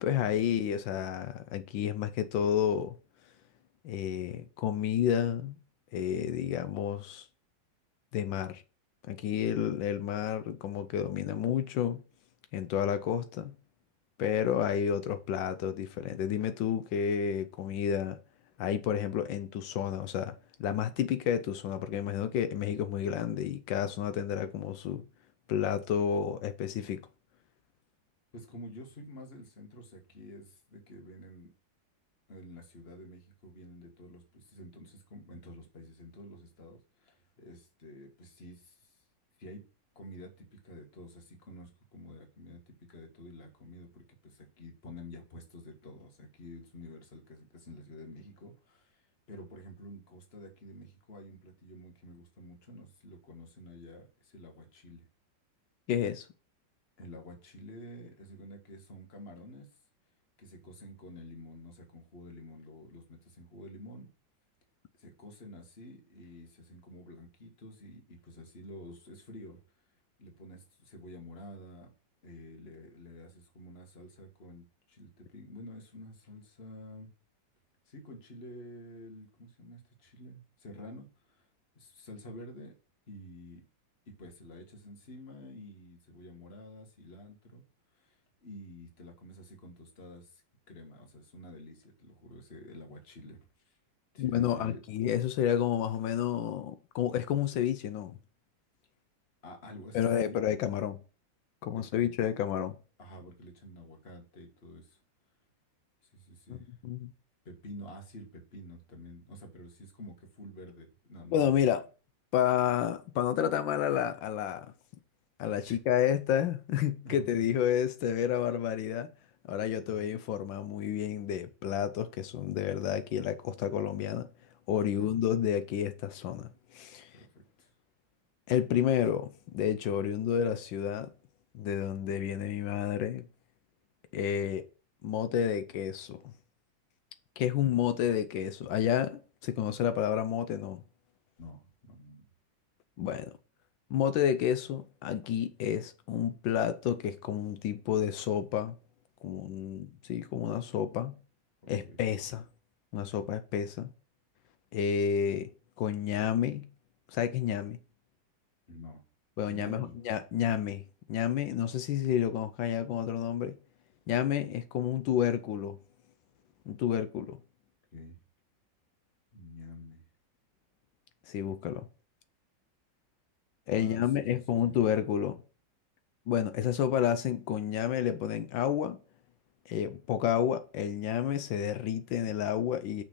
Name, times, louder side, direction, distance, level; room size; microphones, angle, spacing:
voice 1, 0.0-3.0 3.8-5.6 5.9-7.3 8.1-8.6 9.1-12.0 12.5-13.5 14.2-18.2 18.6-20.3 20.6-25.0 25.5-27.0 55.9-56.3 94.2-98.2 99.9-101.0 101.6-102.7 106.5-107.1 111.3-111.8 112.3-114.7 115.4-119.1 119.5-124.3 124.7-127.1 128.5-131.1 131.5-133.2 134.1-134.6 135.0-136.3 137.4-140.8 143.0-143.3 143.9-148.7 149.2-151.1 151.7-152.4 152.9-153.9 154.7-155.5 155.8-156.7 157.1-157.8 159.4-160.8 161.1-163.5 164.1-165.8 166.7-167.4 171.3-171.9 173.7-175.4 176.3-179.0 179.7-183.0, left 9 dB, 85° left, 1.4 m, -30 dB
voice 2, 28.3-31.5 32.3-39.0 39.4-39.7 39.9-55.1 57.0-59.8 60.4-64.1 65.0-69.8 70.2-71.9 72.2-77.1 77.8-81.5 81.7-82.7 83.1-83.7 84.1-87.6 87.9-90.4 90.7-93.8 94.1-94.8 99.4-100.4 101.7-102.1 103.0-105.0 106.0-106.8 107.4-111.7 115.4-115.8 117.0-117.4 119.9-120.1 124.8-125.1 127.1-127.7 141.4-142.2 151.6-152.0 158.7-159.0 159.4-160.0 167.9-168.2 169.3-170.1 173.8-174.8, left 1 dB, 35° left, 1.6 m, -49 dB
6.1 x 4.2 x 6.2 m
omnidirectional pair, 2.0 m